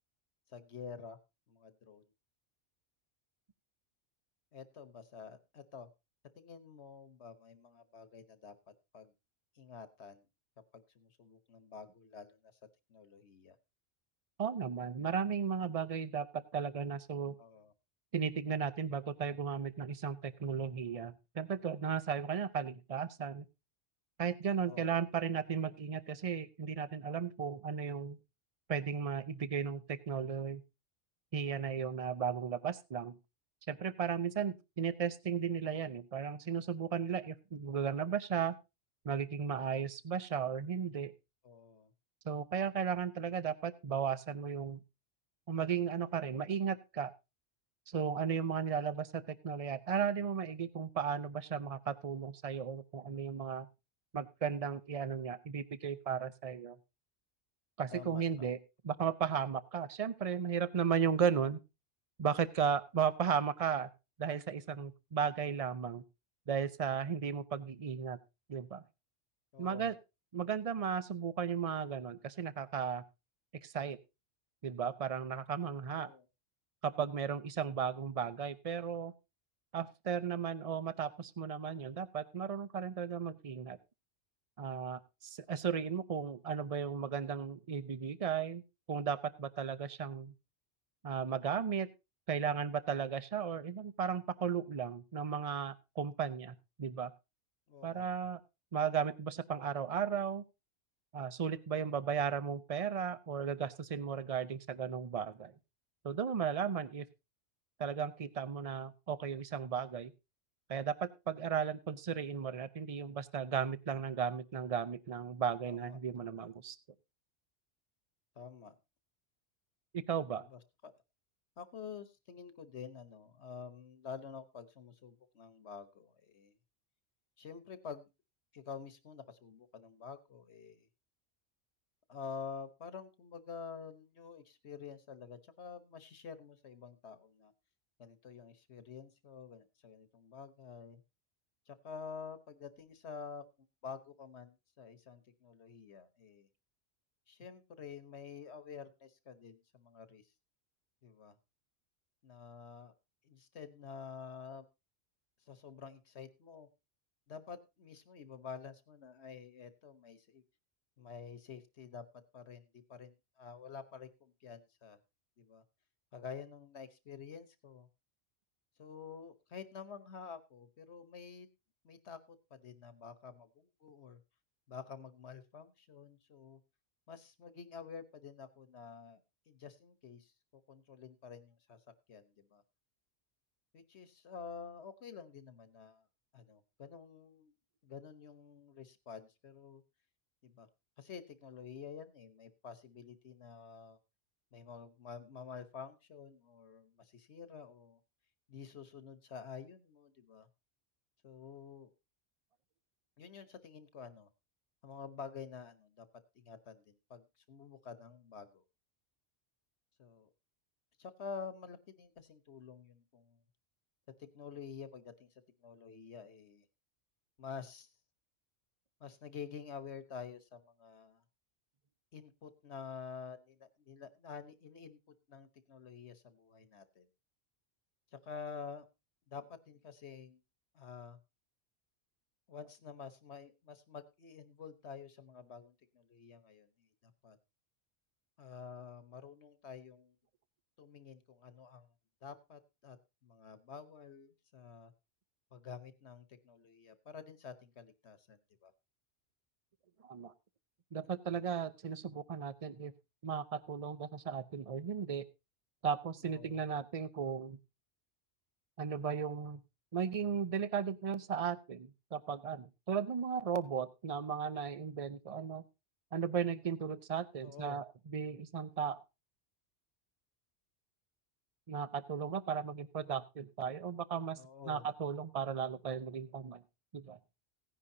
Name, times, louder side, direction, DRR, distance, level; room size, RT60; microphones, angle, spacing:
voice 1, 0.5-1.2 1.5-2.0 4.5-5.9 6.4-8.5 8.9-9.1 9.5-10.3 10.7-12.5 12.9-13.6 17.4-17.7 24.6-25.0 41.4-41.9 57.9-58.2 69.5-70.0 75.9-76.2 97.7-98.3 115.7-116.5 118.4-118.7 120.4-120.9 121.6-126.5 127.4-128.1 128.5-130.9 132.1-137.5 138.0-141.0 141.7-143.4 143.8-146.5 147.3-150.2 151.0-151.4 152.2-152.9 153.2-154.7 155.5-156.7 157.3-160.4 161.0-162.0 162.3-165.0 165.4-165.6 166.1-167.9 168.8-171.5 171.8-174.2 174.7-176.6 177.1-181.8 182.1-182.6 183.7-186.0 186.3-187.5 187.8-189.8 190.4-190.7 191.0-194.0 194.5-198.0 198.5-200.5 201.2-201.9 203.2-204.3 204.8-206.1 206.3-208.6 210.0-210.3 211.0-213.4 214.2-215.3 215.6-216.6 217.4-217.9 219.0-221.2 222.1-225.0 225.3-227.1 228.1-228.9 229.3-230.4 230.7-231.2 232.5-237.4 238.4-240.1 240.8-241.9 242.2-243.0 243.2-244.9 245.5-248.7 256.2-256.6 267.4-267.8 274.4-274.8, left 6 dB, 70° left, 12 dB, 1.4 m, -49 dB
voice 2, 14.4-17.4 18.1-23.5 24.2-28.2 28.7-30.6 31.3-33.2 33.7-38.5 39.0-41.1 42.2-44.8 45.5-47.1 47.9-53.7 54.1-56.8 57.8-58.6 58.8-61.6 62.2-63.9 64.2-66.0 66.5-68.2 68.5-68.8 69.6-70.0 70.3-73.0 73.6-74.0 74.6-76.1 76.8-79.1 79.7-83.8 84.6-88.6 88.9-90.3 91.0-91.9 92.3-97.1 97.8-98.4 98.7-100.4 101.1-105.5 106.0-107.0 107.8-110.1 110.7-116.8 119.9-120.5 250.0-250.3 250.9-252.9 253.2-255.3 255.8-257.6 258.8-259.6 259.9-265.6 266.1-269.0 271.7-274.4 274.7-276.6 276.9-277.2, right 7 dB, 35° right, 15 dB, 0.7 m, -35 dB
16.5 x 10.0 x 2.7 m, 0.25 s
omnidirectional pair, 1.2 m